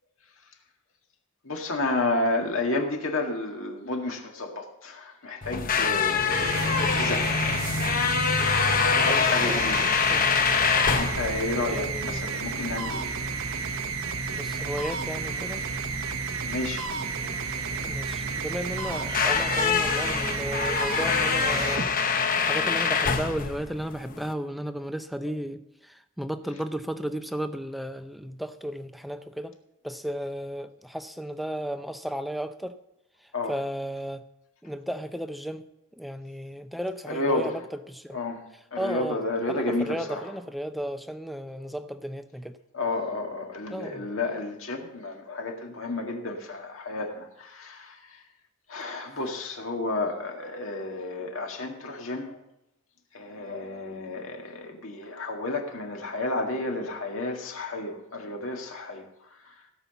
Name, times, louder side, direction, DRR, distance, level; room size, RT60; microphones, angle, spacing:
voice 1, 1.4-7.3 8.8-10.0 10.9-13.0 16.5-16.9 33.3-33.5 37.1-37.5 38.1-38.4 38.7-40.2 42.7-48.0 48.7-52.4 53.1-59.0, left 2 dB, 65° left, 2 dB, 2.0 m, -31 dB
sound 1, 5.4-24.3, left 5 dB, 40° left, 0.8 m, -26 dB
sound 2, 5.9-22.4, right 4 dB, 70° right, 1.0 m, -32 dB
voice 2, 8.9-9.8 10.1-10.3 11.7-12.4 14.3-15.6 17.8-21.9 22.4-29.5 29.8-32.8 33.5-34.2 34.6-35.7 36.0-37.6 37.9-38.2 38.8-39.2 39.5-42.6 43.7-44.1, equal, ahead, 9 dB, 0.5 m, -34 dB
16.5 x 5.8 x 7.0 m, 0.86 s
head